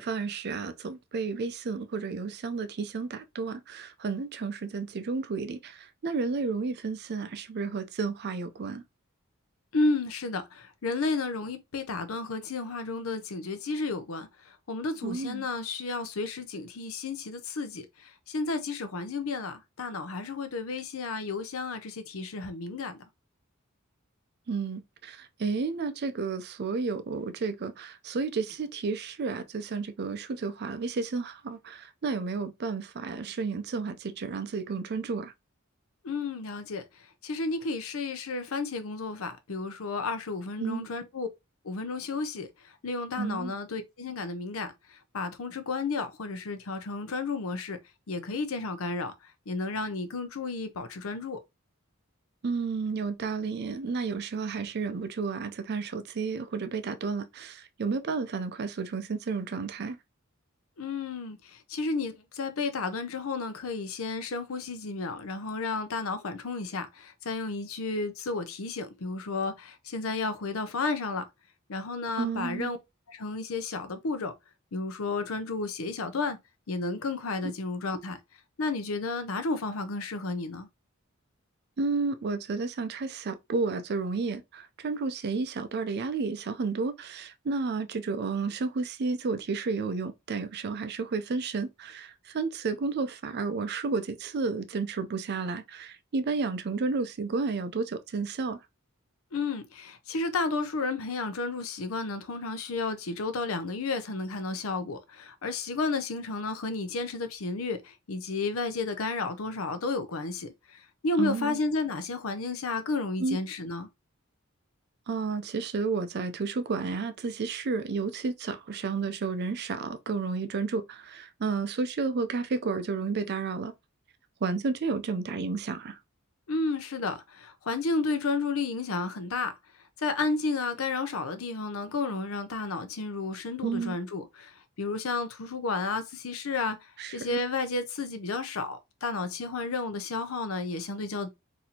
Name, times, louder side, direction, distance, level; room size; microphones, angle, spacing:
voice 1, 0.0-8.8 15.0-15.4 24.5-35.3 40.6-40.9 43.2-43.5 52.4-60.0 72.2-72.7 77.4-77.5 81.8-98.6 111.2-111.6 113.2-113.4 115.1-123.7 124.4-126.0 133.6-133.9 137.0-137.2, right 4 dB, 50° right, 0.4 m, -32 dB
voice 2, 9.7-14.3 14.7-23.0 36.0-36.8 37.2-41.3 41.6-42.5 42.8-47.8 48.1-49.1 49.5-51.4 60.8-71.2 71.7-72.8 73.1-74.3 74.7-76.4 76.7-78.2 78.6-80.7 99.3-113.9 126.5-129.5 130.0-136.8 137.1-141.3, left 3 dB, 85° left, 0.6 m, -32 dB
4.1 x 2.7 x 2.7 m
head